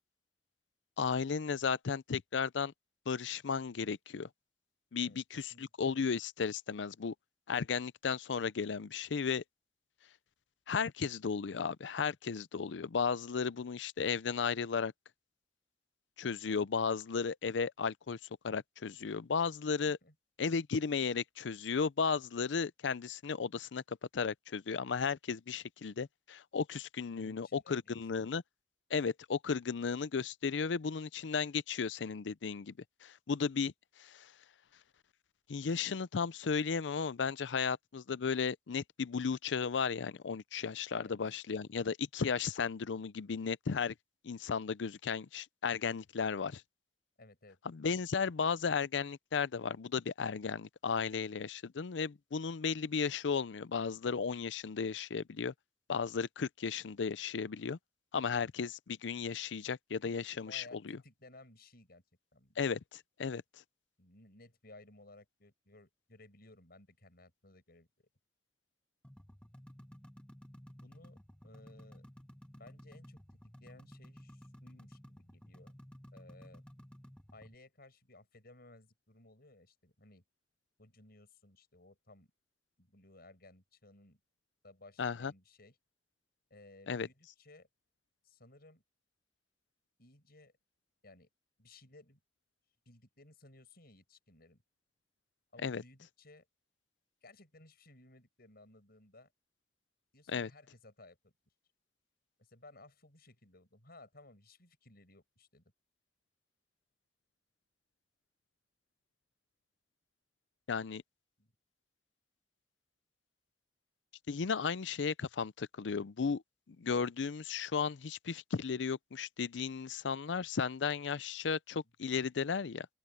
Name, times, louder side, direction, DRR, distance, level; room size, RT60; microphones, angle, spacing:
voice 1, 1.0-2.7 3.1-4.3 4.9-7.1 7.5-9.4 10.7-14.9 16.2-18.2 18.4-20.0 20.4-28.4 28.9-32.7 33.0-33.7 34.0-34.3 35.5-43.9 44.2-46.6 47.7-55.5 55.9-57.8 58.1-61.0 62.6-63.4 85.0-85.3 86.9-87.1 95.6-95.8 100.3-100.5 110.7-111.0 114.3-116.4 116.7-122.9, left 5 dB, 90° left, 0.5 m, -35 dB
voice 2, 5.5-5.9 19.9-20.1 27.1-28.2 40.9-41.1 47.2-47.6 60.5-62.0 62.3-62.6 64.0-67.9 70.8-71.2 71.4-72.1 72.5-73.2 73.6-75.8 76.1-76.7 77.3-80.2 80.8-82.3 82.8-84.2 84.6-85.8 86.5-87.7 88.2-88.8 90.0-90.5 91.0-91.3 91.6-92.2 92.9-94.6 95.5-96.5 97.2-99.3 100.1-101.3 102.4-105.6 111.4-111.5, left 2 dB, 60° left, 7.9 m, -58 dB
sound 1, 69.0-77.5, equal, 5° left, 1.2 m, -54 dB
open air
head